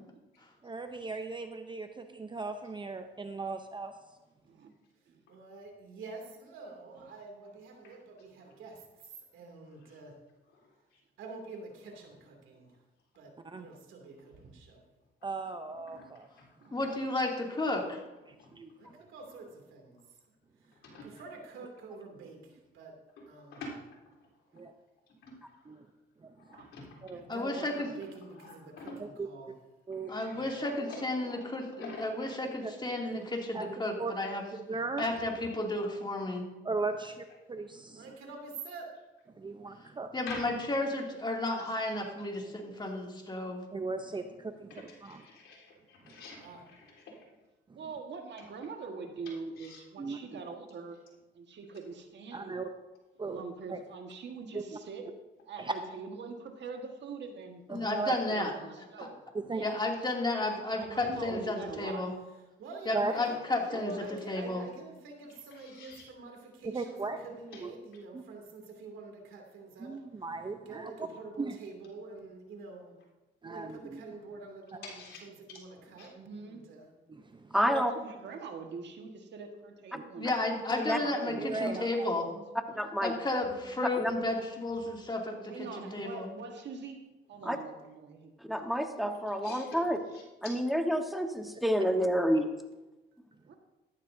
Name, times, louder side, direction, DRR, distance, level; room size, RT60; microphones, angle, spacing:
voice 1, 0.6-3.9 13.4-13.7 15.2-16.3 18.5-19.0 24.5-24.7 25.7-25.8 26.2-26.3 27.0-27.2 29.0-29.3 29.9-30.2 32.6-32.7 33.1-33.2 33.5-33.7 34.0-34.1 34.7-35.1 36.6-38.0 39.4-40.1 43.7-45.2 46.1-46.2 50.0-50.4 52.3-52.7 53.2-53.4 53.7-53.8 54.5-54.6 55.6-55.7 57.7-58.1 59.3-59.6 62.9-63.1 66.6-67.2 67.6-67.7 68.1-68.2 69.8-70.9 71.4-71.6 73.4-74.0 77.1-77.8 79.9-80.0 81.4-82.1, right 3 dB, 25° right, 7 dB, 0.6 m, -37 dB
voice 2, 5.3-10.2 11.2-12.7 13.1-14.8 18.7-20.0 20.6-23.0 23.3-23.6 24.5-24.6 27.1-29.5 30.3-30.5 37.9-39.0 42.7-42.8 46.4-46.6 61.1-61.2 62.6-70.3 70.7-72.9 73.4-76.9 85.8-85.9 93.1-93.2, right 3 dB, 80° right, 2 dB, 2.6 m, -47 dB
voice 3, 16.7-18.0 27.3-27.9 30.1-34.4 35.0-36.5 40.1-43.6 57.7-58.5 59.0-59.1 59.6-62.1 62.9-64.7 80.2-82.3 83.0-86.3, left 2 dB, 20° left, 0 dB, 2.5 m, -33 dB
voice 4, 26.4-27.2 27.7-27.8 28.4-29.0 30.0-30.5 30.9-31.5 31.8-32.3 35.0-35.1 35.5-35.6 40.3-40.5 44.7-47.2 49.6-49.8 65.6-66.0 67.5-67.6 74.8-75.2 75.5-75.6 76.0-76.1 89.4-89.8 90.4-90.6, left 3 dB, 85° left, -3 dB, 3.6 m, -46 dB
voice 5, 47.7-51.0 51.3-52.6 53.2-55.1 55.5-57.6 58.3-59.2 59.5-59.8 60.7-62.1 63.3-63.4 71.0-71.2 73.9-74.2 75.9-76.7 77.8-80.3 80.9-81.9 82.2-82.4 85.5-87.0 87.3-88.3 93.5-93.6, right 4 dB, 65° right, 4 dB, 1.5 m, -43 dB
voice 6, 77.5-77.9 80.8-81.0 82.7-83.1 84.0-84.1 87.4-87.6 88.4-90.0 90.4-92.5, equal, ahead, 5 dB, 1.2 m, -29 dB
14.0 x 11.5 x 2.7 m, 1.1 s
cardioid pair, 90°, 20 cm